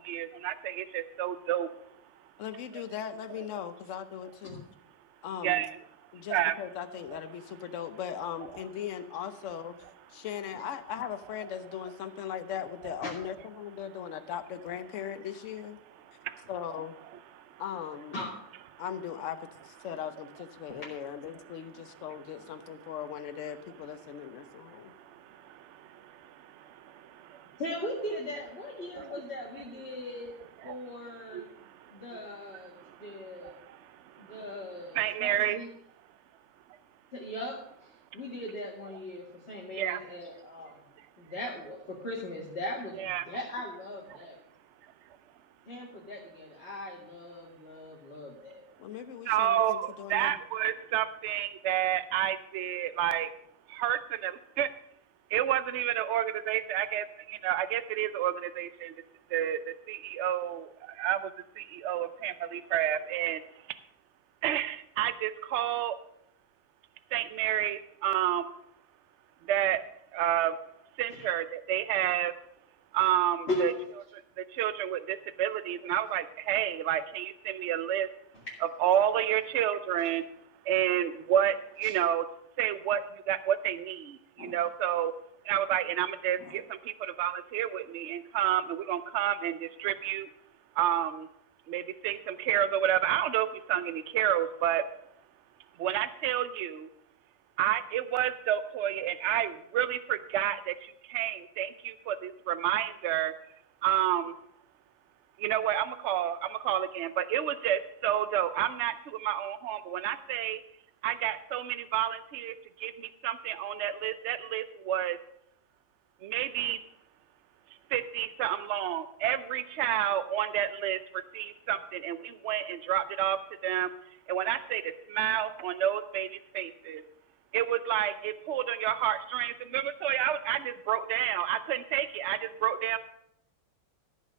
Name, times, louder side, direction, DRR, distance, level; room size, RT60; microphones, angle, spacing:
voice 1, 0.0-1.7 5.4-5.7 6.3-6.5 16.2-16.3 17.4-17.6 24.7-27.6 28.9-29.1 30.6-30.7 31.3-32.2 32.7-34.4 34.9-35.6 39.7-40.0 43.0-43.3 49.3-53.3 53.7-54.7 55.3-59.0 59.3-61.3 61.6-63.4 63.7-63.8 64.4-66.0 67.1-68.5 69.4-69.8 70.1-70.6 71.0-72.3 72.9-73.7 74.4-78.1 78.8-80.2 80.6-82.3 82.6-85.1 85.4-90.3 90.8-91.3 91.7-94.8 95.8-96.9 97.6-103.3 103.8-104.4 105.4-110.6 111.0-115.2 116.2-116.8 117.9-123.9 124.3-127.0 127.5-133.0, right 11 dB, 80° right, 13 dB, 0.6 m, -30 dB
voice 2, 2.4-4.6 5.2-5.6 6.1-9.7 10.1-15.8 16.5-16.9 17.6-18.1 18.8-24.9 48.8-50.4, left 9 dB, 55° left, 10 dB, 0.9 m, -39 dB
voice 3, 27.6-30.3 30.6-31.5 31.9-32.7 33.0-33.5 34.2-35.7 37.1-40.8 41.2-44.4 45.7-48.6 71.1-71.3 73.5-73.8 78.3-78.4 81.8-82.0 84.4-84.5 86.4-86.5, left 1 dB, 35° left, -4 dB, 2.3 m, -38 dB
14.0 x 5.9 x 6.4 m, 0.74 s
omnidirectional pair, 2.0 m